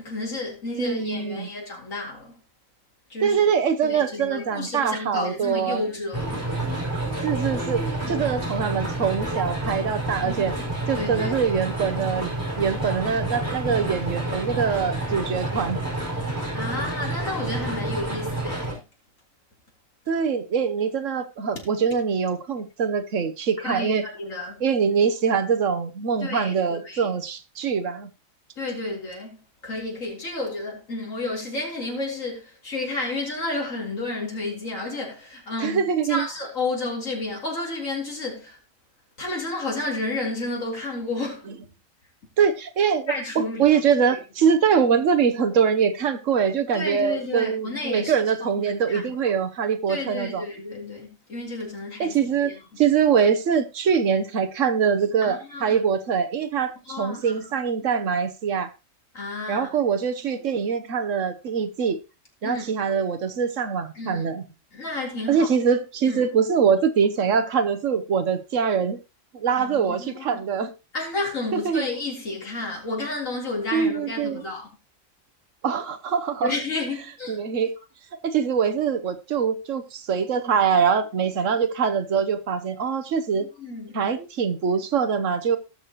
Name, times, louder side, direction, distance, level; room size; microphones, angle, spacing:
voice 1, 0.0-2.4 3.1-3.4 3.8-6.5 8.1-8.4 10.2-10.6 10.9-11.3 16.5-18.8 23.6-24.6 26.2-26.5 26.8-27.1 28.6-29.4 29.6-35.8 36.1-38.6 39.2-41.5 43.1-43.8 44.1-44.2 46.7-49.3 49.9-52.6 55.2-55.8 56.9-57.4 59.1-59.7 62.4-62.6 64.0-64.3 64.7-65.5 66.1-66.2 69.6-70.4 70.9-74.7 76.4-77.4 83.6-84.1, left 2 dB, 75° left, 4.0 m, -31 dB
voice 2, 0.8-1.5 3.2-5.8 7.2-10.5 10.9-15.8 20.1-24.0 24.6-28.1 35.6-36.3 42.4-50.5 52.0-58.7 59.5-62.0 62.4-64.4 65.3-69.0 69.3-70.7 71.5-71.9 73.7-74.4 75.6-76.5 77.3-77.8 78.2-83.5 83.9-85.6, right 6 dB, 70° right, 1.3 m, -23 dB
sound 1, 6.1-18.7, right 1 dB, 15° right, 5.2 m, -29 dB
18.5 x 6.5 x 2.9 m
omnidirectional pair, 1.4 m